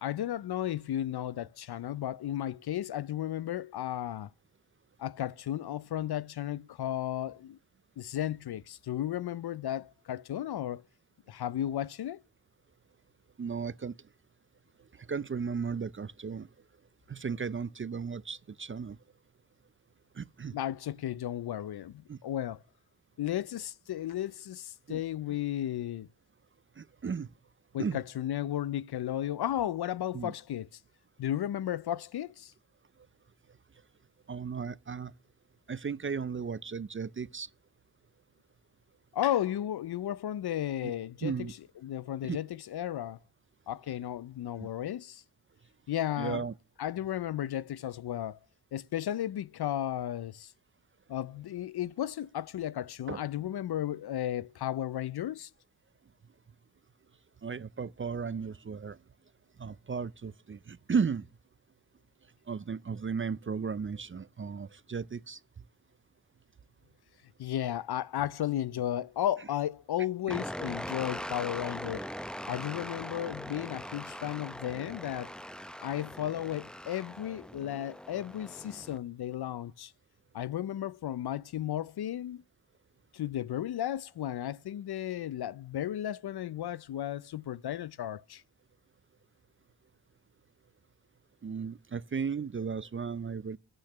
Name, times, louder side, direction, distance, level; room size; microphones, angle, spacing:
voice 1, 0.0-4.3 5.0-7.6 8.0-10.8 11.3-12.2 20.5-22.6 23.2-26.1 27.7-30.8 31.2-32.5 39.1-41.6 41.8-43.2 43.7-45.2 45.9-46.4 46.8-48.4 48.7-50.5 51.1-55.5 67.4-72.1 72.5-75.3 75.8-79.9 80.3-82.4 83.1-88.4, left 11 dB, 60° left, 0.5 m, -34 dB
voice 2, 13.4-13.9 15.1-16.5 17.1-19.0 20.2-20.5 22.1-22.2 24.9-25.0 26.8-27.3 27.8-28.0 30.1-30.3 34.3-35.1 35.7-37.5 40.8-40.9 41.2-41.5 42.2-42.4 44.6-44.7 46.2-46.5 53.1-53.2 57.4-59.0 59.6-61.2 62.5-65.4 91.4-93.6, right 6 dB, 30° right, 0.5 m, -35 dB
sound 1, 70.3-79.0, equal, ahead, 0.8 m, -41 dB
9.0 x 5.8 x 6.6 m
cardioid pair, 45°, 44 cm